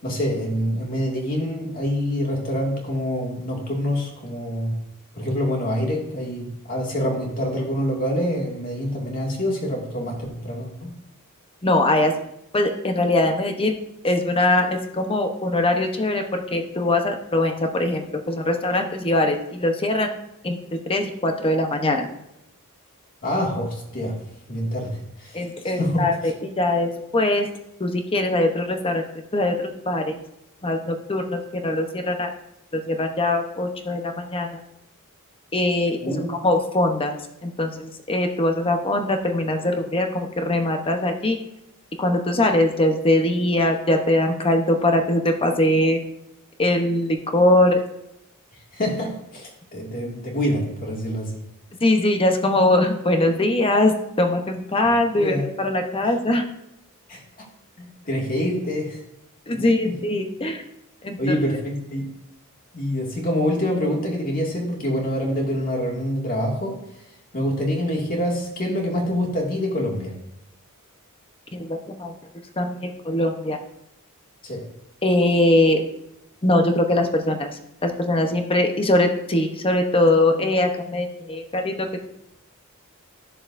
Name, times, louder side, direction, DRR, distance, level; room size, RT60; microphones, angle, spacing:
voice 1, 0.0-4.7 5.1-10.9 23.2-24.2 24.5-26.1 36.0-36.3 48.7-51.4 55.2-55.4 57.1-57.2 57.8-59.0 59.5-59.9 61.2-62.1 62.7-66.8 67.3-70.1 74.4-74.6, equal, 40° left, -2 dB, 2.2 m, -26 dB
voice 2, 11.6-12.1 12.5-13.7 14.0-20.1 20.4-20.6 20.9-22.1 25.3-27.5 27.8-29.0 29.3-30.2 30.6-32.3 32.7-34.6 35.5-36.0 36.3-37.2 37.4-41.4 42.0-46.0 46.6-47.8 51.8-56.4 59.5-60.6 61.0-61.3 71.5-72.1 72.6-73.6 75.0-75.8 76.4-77.5 77.8-82.0, left 1 dB, 25° left, 5 dB, 0.8 m, -21 dB
12.5 x 6.7 x 2.6 m, 0.82 s
head